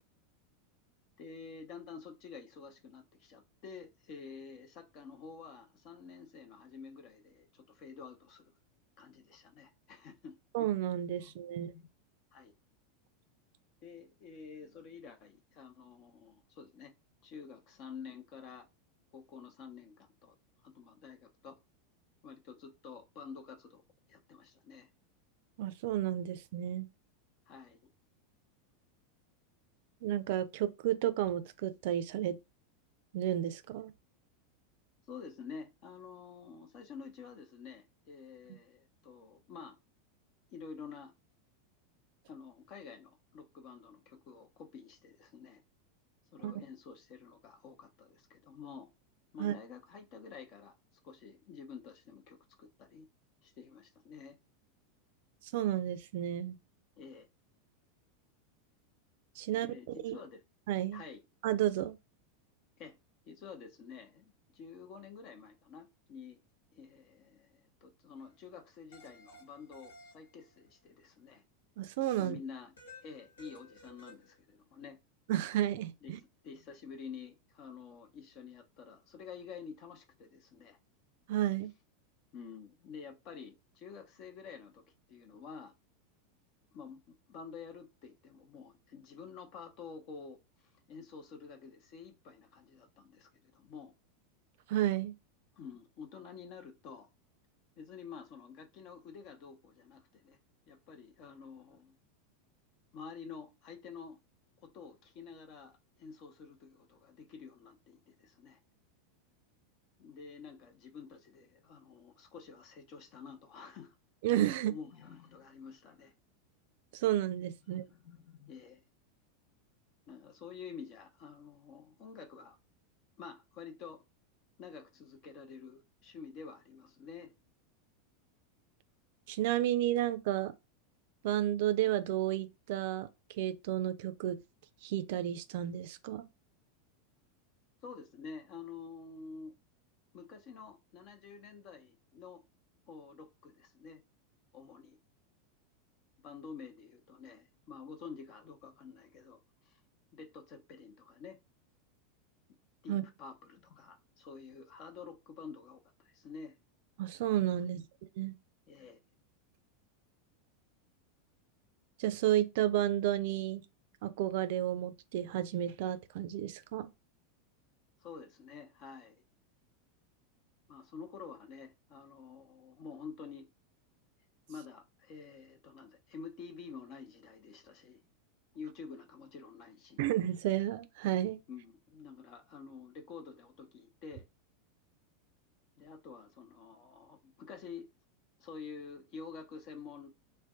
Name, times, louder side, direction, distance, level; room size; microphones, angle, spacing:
voice 1, 1.2-8.5 9.0-10.4 11.2-11.9 12.3-12.6 13.8-16.9 17.2-18.7 19.1-20.4 20.6-21.6 22.2-23.8 24.1-24.9 27.5-27.8 35.1-39.8 40.5-41.1 42.3-45.6 46.3-48.9 49.3-50.7 51.0-53.1 53.4-54.4 57.0-57.3 59.5-60.4 60.9-61.2 62.8-62.9 63.2-66.4 66.7-71.4 72.2-72.7 73.0-75.0 76.0-80.8 82.3-84.8 85.1-85.7 86.7-90.4 90.9-93.9 95.5-97.1 97.8-100.4 100.7-102.0 102.9-104.2 104.6-108.6 110.0-113.9 114.7-116.1 117.7-118.8 120.1-122.6 123.2-124.0 124.6-127.3 137.8-139.5 140.1-142.4 142.9-144.0 144.5-145.0 146.2-149.4 149.6-149.8 150.1-151.4 152.8-156.6 157.7-157.8 158.7-159.0 168.0-169.2 170.7-173.5 174.5-178.0 178.5-180.1 181.5-184.2 185.8-187.9 188.4-190.1, left 6 dB, 50° left, 0.7 m, -49 dB
voice 2, 10.5-11.7 25.6-26.9 30.0-32.4 33.1-33.9 46.4-46.5 49.4-49.5 55.4-56.6 59.4-60.1 60.7-61.0 61.4-62.0 71.8-72.4 75.3-76.2 81.3-81.7 94.7-95.1 114.2-114.7 116.9-117.8 129.3-130.5 131.2-133.1 133.4-134.4 134.8-136.3 152.9-153.0 157.0-157.8 158.2-158.3 162.0-163.6 164.0-166.9 180.0-181.4, right 12 dB, 65° right, 0.4 m, -32 dB
sound 1, 68.2-68.3 68.9-70.7 72.8-74.4, left 1 dB, 85° left, 1.0 m, -56 dB
2.5 x 2.2 x 3.5 m
hypercardioid pair, 95°, 0 cm